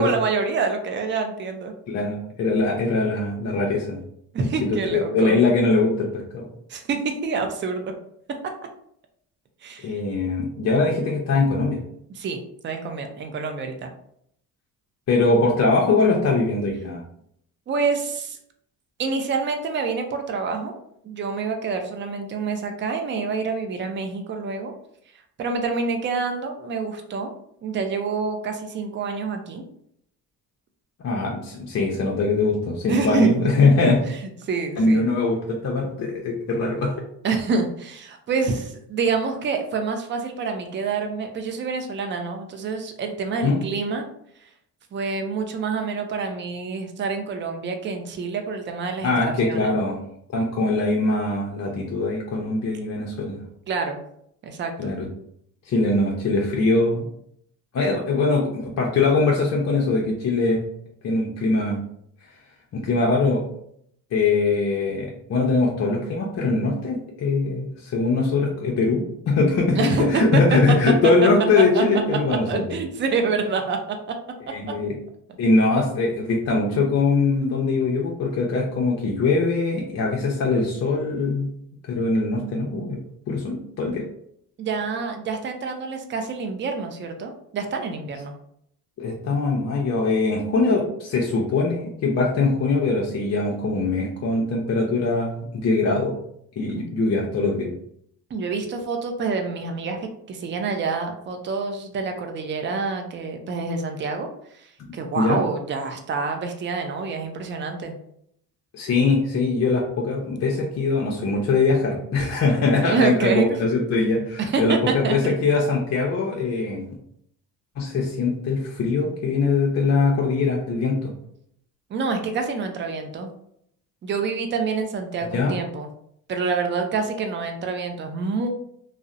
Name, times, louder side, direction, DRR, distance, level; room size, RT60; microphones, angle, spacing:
voice 1, 0.0-1.7 4.3-5.4 6.7-7.9 9.6-9.9 12.1-13.9 17.7-18.4 19.0-20.7 21.0-24.7 25.4-27.3 27.6-29.6 32.9-33.3 34.1-34.2 34.4-35.0 37.2-44.0 44.4-44.5 44.9-49.8 53.7-54.0 54.4-54.9 69.7-70.6 71.7-71.8 72.1-73.8 84.6-88.3 96.7-96.8 98.3-104.3 104.5-108.0 112.8-113.7 114.4-115.3 121.9-123.3 124.0-125.9 126.3-128.5, right 4 dB, 30° right, 5 dB, 0.4 m, -27 dB
voice 2, 1.9-4.0 4.7-6.1 6.3-6.5 9.8-11.8 15.1-17.0 31.0-34.0 34.8-36.9 43.4-43.6 49.0-50.0 50.3-53.4 54.8-55.1 55.7-57.1 57.7-60.7 61.0-61.8 62.7-63.4 64.1-72.8 74.5-75.0 75.4-81.5 81.9-83.0 83.3-84.0 89.0-96.2 96.6-97.7 105.2-105.4 108.7-116.9 117.8-121.1 125.3-125.5, left 3 dB, 45° left, -2 dB, 0.5 m, -22 dB
2.7 x 2.0 x 2.4 m, 0.70 s
cardioid pair, 90°, 38 cm